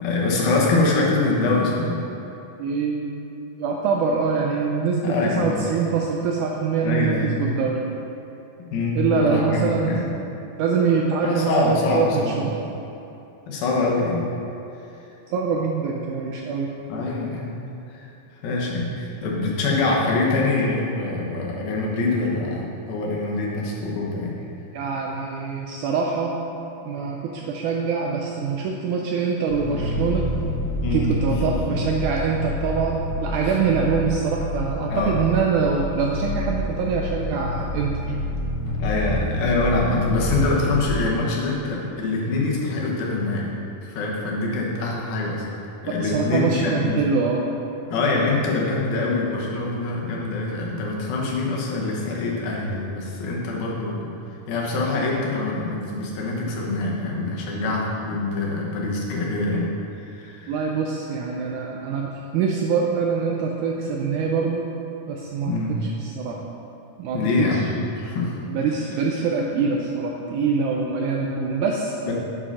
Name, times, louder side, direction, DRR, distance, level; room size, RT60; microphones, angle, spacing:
voice 1, 0.0-2.0 5.0-5.7 6.8-7.4 8.7-10.1 11.2-12.5 13.5-14.2 16.9-17.5 17.9-18.0 18.4-24.4 30.8-31.2 31.5-31.8 33.4-33.6 34.9-35.1 38.8-43.4 43.9-47.0 47.9-54.1 54.5-59.7 60.0-60.7 65.5-65.8 67.1-67.7 68.0-68.3 72.0-72.1, left 3 dB, 85° left, -3 dB, 3.0 m, -24 dB
voice 2, 2.6-3.3 3.6-7.8 9.0-9.9 10.6-12.5 15.3-16.7 24.7-26.4 26.8-30.3 30.9-38.2 46.0-47.4 60.5-64.7 65.1-65.5 65.8-66.4 67.0-67.3 68.5-72.0, right 5 dB, 80° right, 0 dB, 1.8 m, -24 dB
sound 1, 29.5-40.8, left 1 dB, 45° left, 1.5 m, -28 dB
8.4 x 5.0 x 5.5 m, 2.9 s
omnidirectional pair, 4.1 m